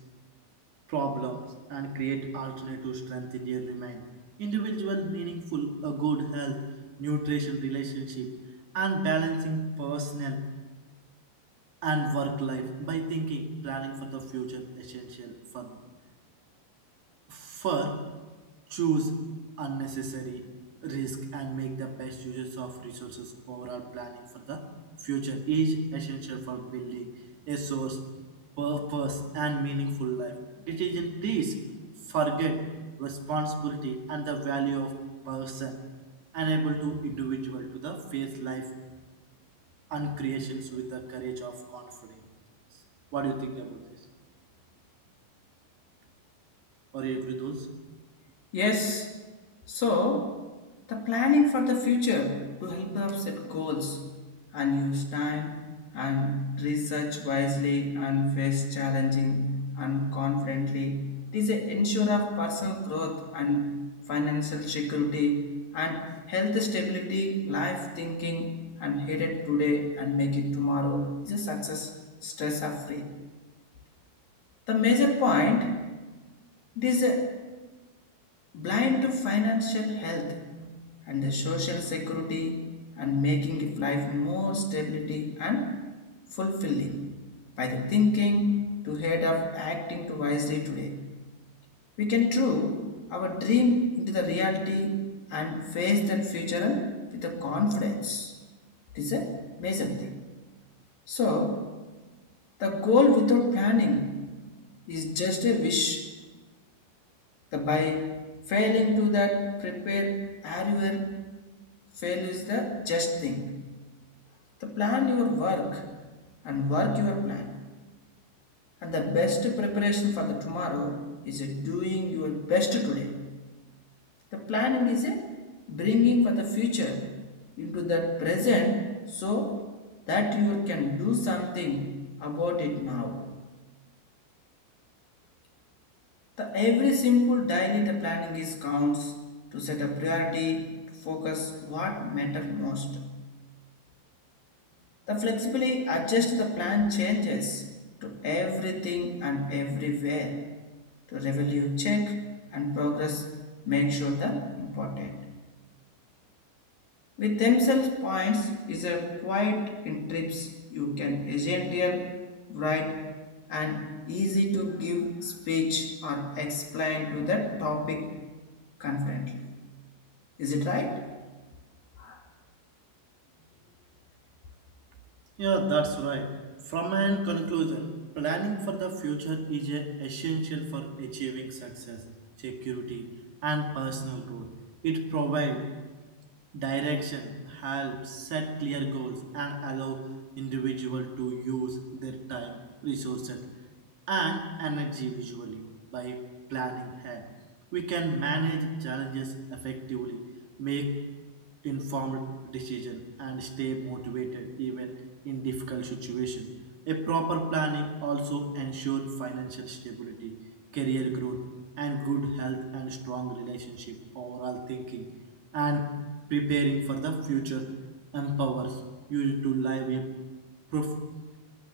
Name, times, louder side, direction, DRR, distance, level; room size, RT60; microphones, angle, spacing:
voice 1, 0.9-4.0 4.4-6.6 7.0-8.3 8.7-10.4 11.8-15.8 17.3-18.0 18.7-19.1 19.6-20.5 20.8-24.6 25.0-27.1 27.5-28.0 28.6-31.6 32.1-32.6 33.0-34.9 35.3-35.8 36.3-38.7 39.9-42.2 43.1-43.8 46.9-47.7 175.4-176.4 176.7-182.0 182.4-183.1 183.4-184.5 184.8-185.7 186.5-190.1 190.4-193.4 194.1-195.7 195.9-196.2 196.5-197.3 197.7-200.2 200.6-201.0 201.6-204.9 205.3-206.5 206.9-210.3 210.7-211.4 211.8-215.1 215.5-215.9 216.3-217.7 218.1-218.8 219.1-220.1 220.7-221.0, right 4 dB, 60° right, 3 dB, 4.0 m, -31 dB
voice 2, 48.5-49.1 49.7-50.3 50.9-54.0 54.5-55.6 55.9-63.7 64.1-65.5 65.7-71.9 72.2-73.1 74.7-75.8 76.8-77.4 78.5-82.7 83.0-85.7 86.3-87.0 87.6-91.0 92.0-95.0 95.3-98.3 99.0-99.3 99.6-100.1 101.1-101.6 102.6-104.2 104.9-106.0 107.5-108.1 108.5-111.1 112.0-113.6 114.6-115.9 116.4-117.5 118.8-123.2 124.3-125.3 125.7-127.1 127.6-129.6 130.1-133.2 136.4-139.2 139.5-143.1 145.1-147.6 148.0-150.4 151.1-152.2 152.5-153.3 153.7-155.2 157.2-162.1 162.5-163.0 163.5-168.1 168.8-169.5 170.4-171.0 172.0-172.2, left 3 dB, 55° left, 2 dB, 3.9 m, -27 dB
22.5 x 21.5 x 8.4 m, 1.2 s
omnidirectional pair, 5.6 m